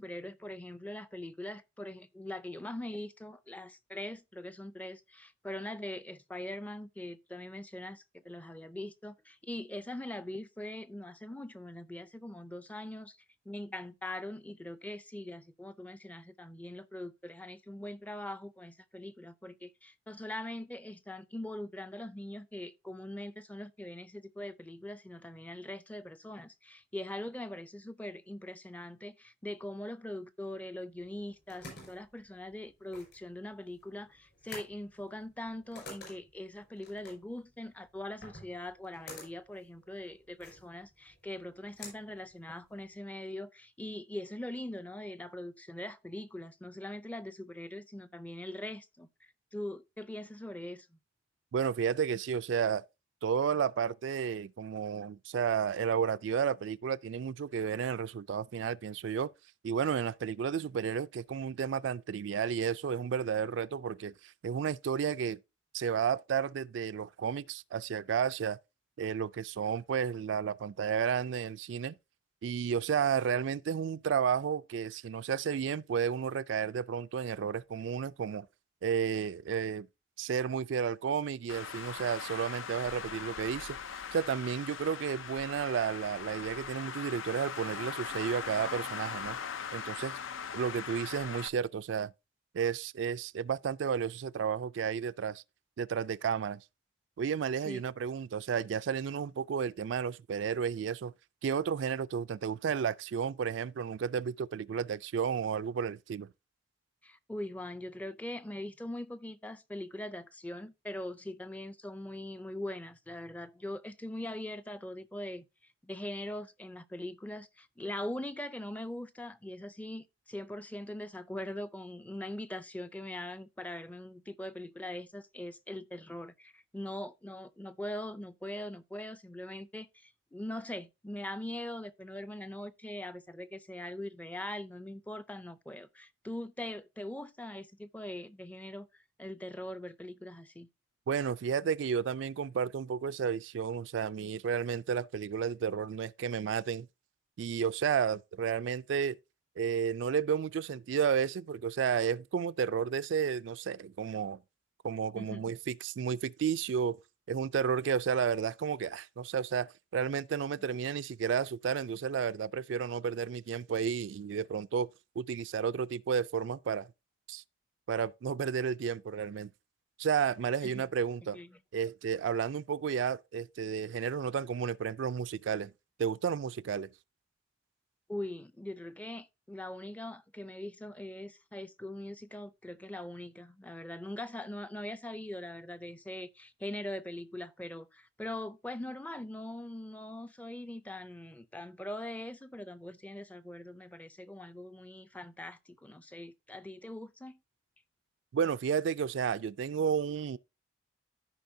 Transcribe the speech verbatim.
superhéroes, por ejemplo, las películas, por ejemplo, la que yo más me he visto, las tres, creo que son tres, fueron las de Spider-Man, que tú también mencionas que te las habías visto, y esas me las vi fue no hace mucho, me las vi hace como dos años, me encantaron y creo que sí, así como tú mencionaste también, los productores han hecho un buen trabajo con esas películas, porque no solamente están involucrando a los niños que comúnmente son los que ven ese tipo de películas, sino también al resto de personas. Y es algo que me parece súper impresionante de cómo los productores, los guionistas y todas las personas de producción de una película se enfocan tanto en que esas películas les gusten a toda la sociedad o a la mayoría, por ejemplo, de, de personas que de pronto no están tan relacionadas con ese medio. Y, y eso es lo lindo, ¿no? De la producción de las películas, no solamente las de superhéroes, sino también el resto. ¿Tú qué piensas sobre eso? Bueno, fíjate que sí, o sea, toda la parte como, o sea, elaborativa de la película tiene mucho que ver en el resultado final, pienso yo. Y bueno, en las películas de superhéroes, que es como un tema tan trivial y eso es un verdadero reto porque es una historia que se va a adaptar desde los cómics hacia acá, hacia eh, lo que son pues la, la pantalla grande en el cine. Y o sea, realmente es un trabajo que si no se hace bien puede uno recaer de pronto en errores comunes como eh, eh, ser muy fiel al cómic y al fin, o sea, solamente vas a repetir lo que dice. O sea, también yo creo que es buena la, la, la idea que tienen muchos directores al ponerle su sello a cada personaje, ¿no? Entonces, lo que tú dices es muy cierto, o sea, es, es, es bastante valioso ese trabajo que hay detrás, detrás de cámaras. Oye, Maleja, hay Sí. una pregunta, o sea, ya saliéndonos un poco del tema de los superhéroes y eso, ¿qué otros géneros te gustan? ¿Te gusta la acción, por ejemplo? ¿Nunca te has visto películas de acción o algo por el estilo? Uy, Juan, yo creo que me he visto muy poquitas películas de acción, pero sí también son muy, muy buenas, la verdad. Yo estoy muy abierta a todo tipo de, de géneros en las películas. La única que no me gusta, y es así cien por ciento en desacuerdo con una invitación que me hagan para verme un tipo de película de estas, es el terror. No, no, no puedo, no puedo, no puedo, simplemente no sé, me da miedo, después no duermo en la noche, a pesar de que sea algo irreal, no me importa, no puedo. ¿Tú te, te gusta ese tipo de, de género, el terror, ver películas así? Bueno, fíjate que yo también comparto un poco esa visión, o sea, a mí realmente las películas de terror no es que me maten y, o sea, realmente eh, no les veo mucho sentido a veces porque, o sea, es como terror de ese, no sé, como, como, como muy fix, muy ficticio, es un terror que, o sea, la verdad es como que, ah, no sé, o sea, realmente no me termina ni siquiera de asustar, entonces la verdad prefiero no perder mi tiempo ahí y de pronto utilizar otro tipo de formas para, para no perder el tiempo realmente. O sea, Males, hay una pregunta. Ok. Este, hablando un poco ya este, de géneros no tan comunes, por ejemplo, los musicales. ¿Te gustan los musicales? Uy, yo creo que la única que me he visto es High School Musical, creo que es la única, la verdad. Nunca sa- no, no había sabido, la verdad, de ese género de películas, pero, pero pues normal, no, no soy ni tan, tan pro de eso, pero tampoco estoy en desacuerdo, me parece como algo muy fantástico, no sé, ¿a ti te gusta? Bueno, fíjate que, o sea, yo tengo un,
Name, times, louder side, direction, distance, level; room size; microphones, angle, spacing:
voice 1, 0.0-13.2 13.5-51.0 97.6-97.8 107.0-140.7 155.2-155.6 170.6-170.9 171.2-171.6 178.1-197.4, left 1 dB, 10° left, 0.4 m, -42 dB
sound 1, 31.0-43.0, left 2 dB, 55° left, 5.1 m, -51 dB
voice 2, 51.5-52.8 53.2-59.3 59.6-64.1 64.4-65.4 65.7-68.6 69.0-71.9 72.4-78.5 78.8-79.9 80.2-83.8 84.1-89.4 89.7-90.2 90.5-92.1 92.5-95.4 95.8-96.6 97.2-101.1 101.4-106.3 141.1-146.9 147.4-149.2 149.6-154.4 154.8-157.0 157.3-164.9 165.2-166.9 167.3-167.4 167.9-169.5 170.0-171.4 171.7-175.7 176.0-176.9 198.3-200.4, right 7 dB, 70° right, 0.3 m, -32 dB
Traffic noise roadway noise, 81.5-91.5, left 7 dB, 90° left, 0.6 m, -40 dB
14.0 x 5.1 x 2.6 m
head